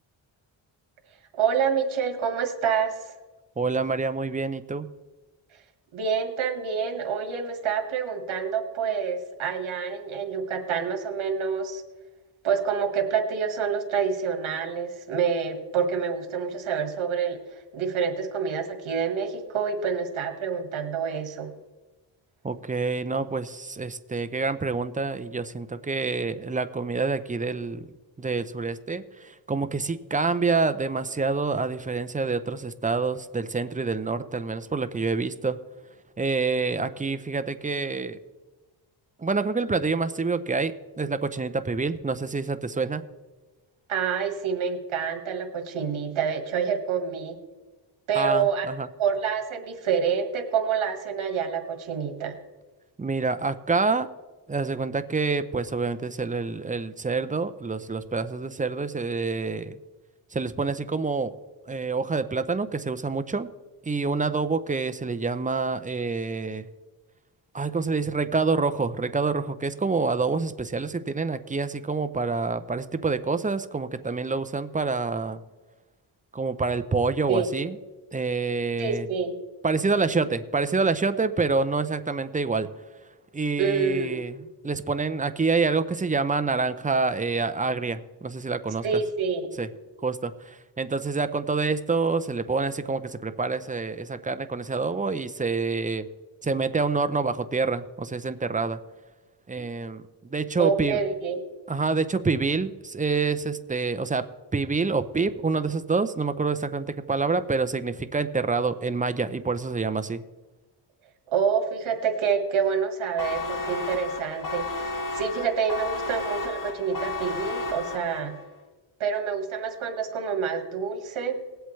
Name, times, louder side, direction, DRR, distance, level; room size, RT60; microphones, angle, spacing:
voice 1, 1.3-2.9 5.9-11.8 12.4-17.4 17.7-21.5 43.9-47.4 48.1-48.7 49.0-52.3 77.3-77.4 78.8-79.3 83.6-84.2 88.8-89.5 100.6-101.4 111.3-118.3 119.0-121.4, right 6 dB, 75° right, 6 dB, 1.7 m, -27 dB
voice 2, 3.6-4.9 22.4-27.9 28.2-35.6 36.2-38.2 39.2-43.0 48.1-48.9 53.0-54.1 54.5-59.8 60.3-61.3 61.7-63.5 63.8-66.7 67.5-75.4 76.3-77.8 78.1-79.1 79.6-82.7 83.3-88.8 89.6-89.7 90.0-96.1 96.4-98.8 99.5-101.0 101.7-104.3 104.5-110.2, right 4 dB, 15° right, 11 dB, 0.6 m, -27 dB
sound 1, 113.2-118.4, left 3 dB, 40° left, 1.5 m, -33 dB
19.5 x 8.0 x 3.2 m, 1.2 s
cardioid pair, 90°, 48 cm